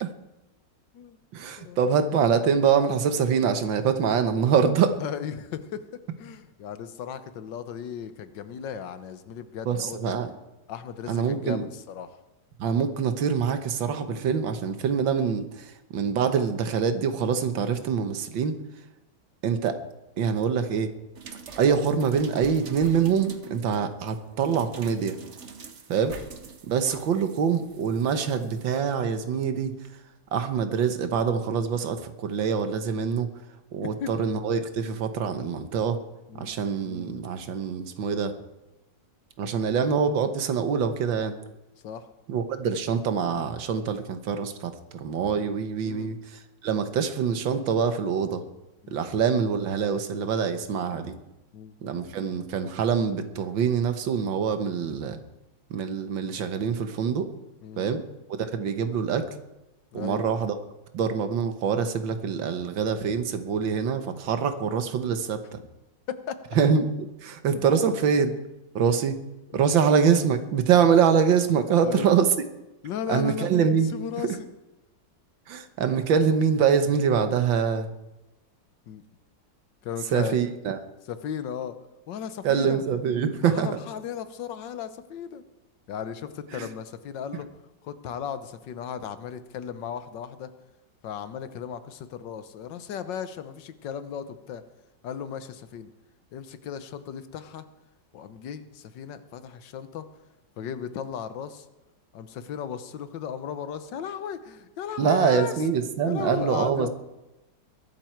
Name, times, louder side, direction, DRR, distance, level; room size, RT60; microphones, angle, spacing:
voice 1, 1.3-5.0 9.7-10.3 11.1-11.6 12.6-18.6 19.4-19.8 20.2-20.9 21.6-25.2 25.9-26.2 26.7-29.7 30.3-33.3 33.7-36.0 36.4-38.3 39.4-41.3 42.3-46.2 46.6-48.4 48.9-51.2 51.8-55.2 55.7-57.3 57.8-58.0 58.3-59.3 59.9-60.5 60.9-65.6 66.6-68.4 68.8-69.2 69.5-72.3 73.1-73.9 74.2-74.4 75.5-77.9 80.1-80.8 82.4-83.8 86.5-86.7 105.0-106.9, right 6 dB, 90° right, 9 dB, 1.9 m, -24 dB
voice 2, 5.0-10.1 10.7-12.2 33.8-34.1 36.3-36.5 41.8-42.0 45.8-46.2 48.8-49.0 51.5-51.7 57.6-57.8 59.9-60.2 66.1-66.4 67.5-67.9 69.5-69.7 71.8-72.1 72.8-73.5 73.9-74.5 78.9-79.0 79.8-80.4 81.1-81.8 82.1-82.8 83.4-85.4 85.9-87.5 87.8-90.5 91.0-94.6 95.0-95.9 96.3-97.7 98.1-100.1 100.6-101.7 102.1-105.6 106.0-106.9, left 8 dB, 75° left, 12 dB, 1.6 m, -36 dB
sound 1, 21.1-28.8 29.8-29.9, right 4 dB, 45° right, 1.2 m, -45 dB
21.5 x 12.0 x 4.6 m, 0.99 s
omnidirectional pair, 2.0 m